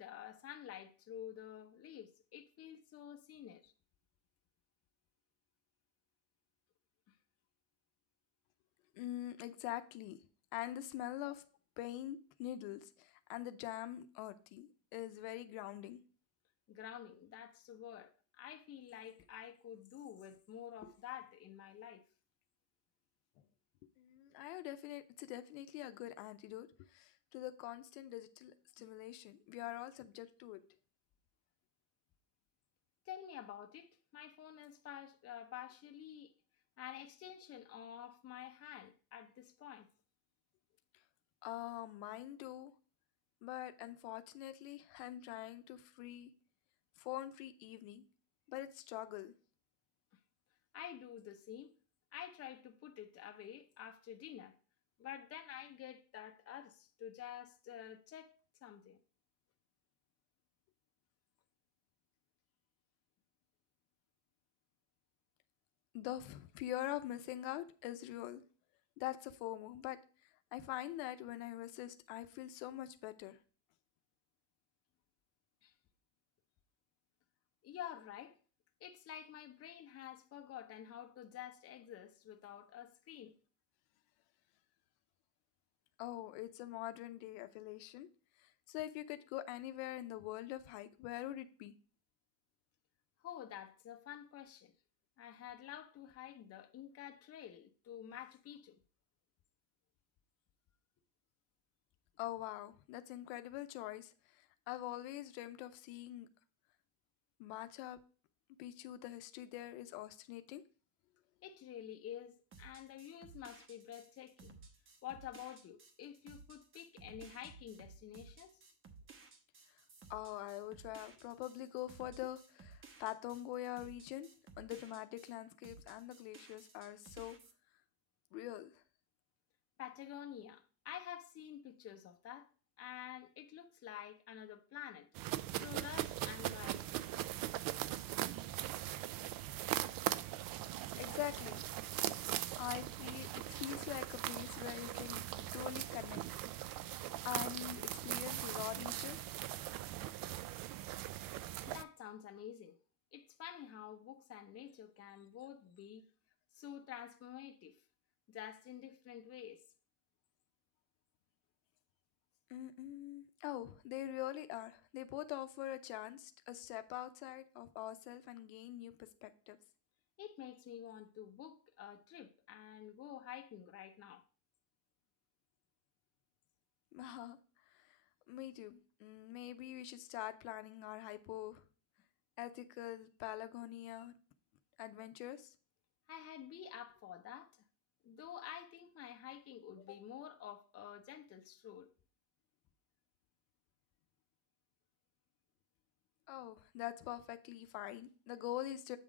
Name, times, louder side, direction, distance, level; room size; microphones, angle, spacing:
voice 1, 0.0-3.7 7.1-7.2 11.3-11.4 16.7-22.0 33.1-36.3 36.8-39.9 50.7-51.7 52.1-54.6 55.0-59.0 75.6-75.7 77.6-78.4 78.8-83.3 93.2-94.7 95.2-98.8 111.4-114.6 115.0-118.6 129.8-132.5 132.8-135.1 135.5-136.9 151.6-152.8 153.1-156.1 156.5-157.8 158.3-159.6 170.2-174.2 184.0-184.1 186.1-187.5 188.0-191.9, left 10 dB, 35° left, 0.8 m, -50 dB
voice 2, 8.9-10.2 10.5-11.4 11.8-16.0 24.0-30.6 41.4-42.7 43.4-46.3 47.0-48.0 48.5-49.3 65.9-68.4 69.0-70.0 70.5-73.4 86.0-88.1 88.4-91.7 102.2-106.3 107.4-108.0 108.6-110.6 119.7-119.8 120.1-124.3 124.6-127.4 128.3-128.8 141.0-141.6 142.6-146.2 146.5-149.3 162.5-169.6 176.9-177.4 177.7-178.0 178.3-181.6 182.4-184.1 184.8-185.5 196.3-199.0, left 14 dB, 80° left, 0.7 m, -44 dB
sound 1, 112.5-125.3 125.6-127.5, right 4 dB, 30° right, 1.0 m, -58 dB
sound 2, 135.1-151.8, right 13 dB, 55° right, 0.5 m, -40 dB
8.3 x 3.6 x 4.9 m
cardioid pair, 125°, 43 cm